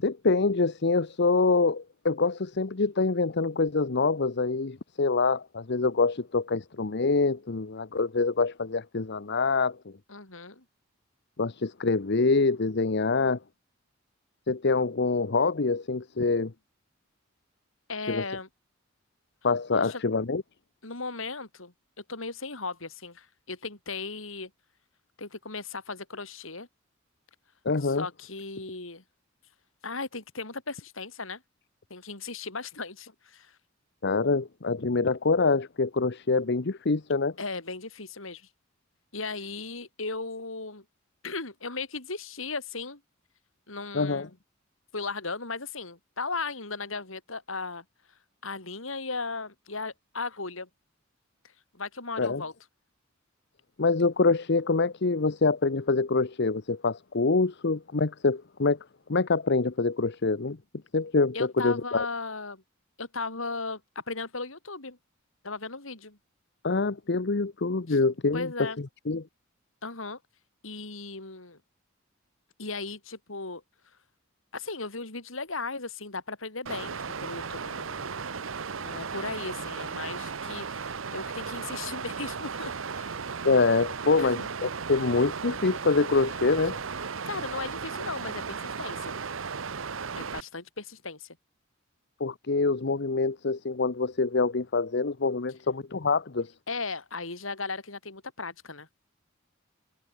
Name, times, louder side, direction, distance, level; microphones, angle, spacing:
voice 1, 0.0-9.9 11.4-13.4 14.5-16.5 18.1-18.2 19.4-20.4 27.6-28.0 34.0-37.3 43.9-44.3 52.2-52.4 53.8-58.8 59.1-60.6 60.9-62.1 66.6-68.7 69.1-69.2 83.4-86.8 92.2-96.5, left 3 dB, 55° left, 0.9 m, -25 dB
voice 2, 10.1-10.6 17.9-18.5 19.7-20.0 20.8-24.5 25.2-26.7 27.8-29.0 29.8-31.4 31.9-33.6 37.4-38.5 39.1-40.8 41.2-43.0 43.7-44.4 44.9-50.7 51.4-52.5 61.3-62.6 63.0-65.0 65.4-66.2 67.9-68.0 68.3-68.8 69.8-70.2 70.6-71.6 72.6-73.6 74.5-78.2 78.8-83.2 84.2-84.5 87.3-89.2 90.2-91.4 96.7-98.9, left 3 dB, 75° left, 4.2 m, -37 dB
Water, 76.7-90.4, right 5 dB, 75° right, 0.9 m, -35 dB
head